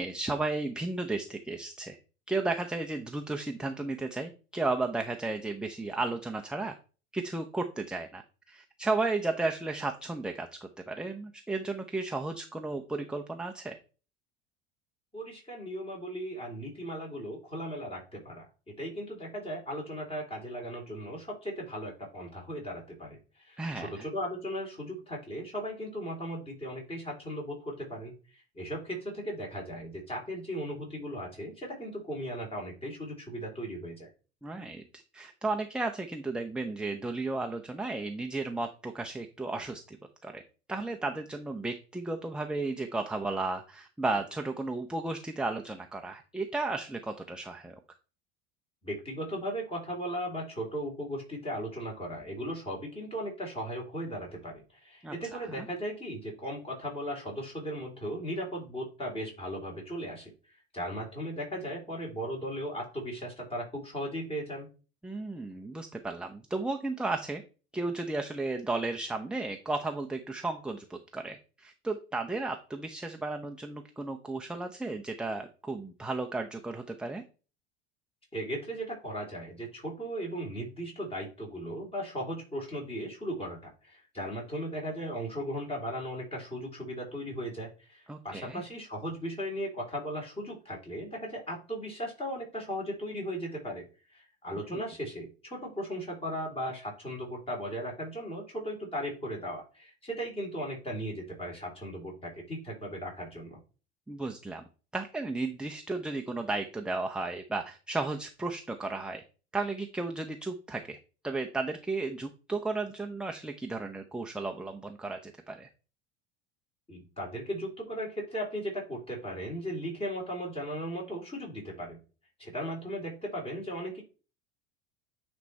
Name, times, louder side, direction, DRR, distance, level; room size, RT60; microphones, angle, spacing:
voice 1, 0.0-2.0 2.3-6.8 7.1-13.8 23.6-24.1 34.4-34.8 35.1-40.0 40.2-40.4 40.7-47.7 55.0-55.7 65.0-67.4 67.7-77.2 88.1-88.6 94.7-94.8 104.1-104.6 104.9-109.2 109.5-111.0 111.2-115.7, right 3 dB, 5° right, 4 dB, 0.8 m, -34 dB
voice 2, 15.1-23.2 23.5-28.1 28.5-34.1 48.8-60.3 60.7-64.7 78.3-83.6 83.8-93.8 94.1-103.6 116.9-122.0 122.4-124.0, equal, 15° left, -1 dB, 3.8 m, -37 dB
9.4 x 3.5 x 4.3 m, 0.36 s
figure-of-eight pair, 75°, 32 cm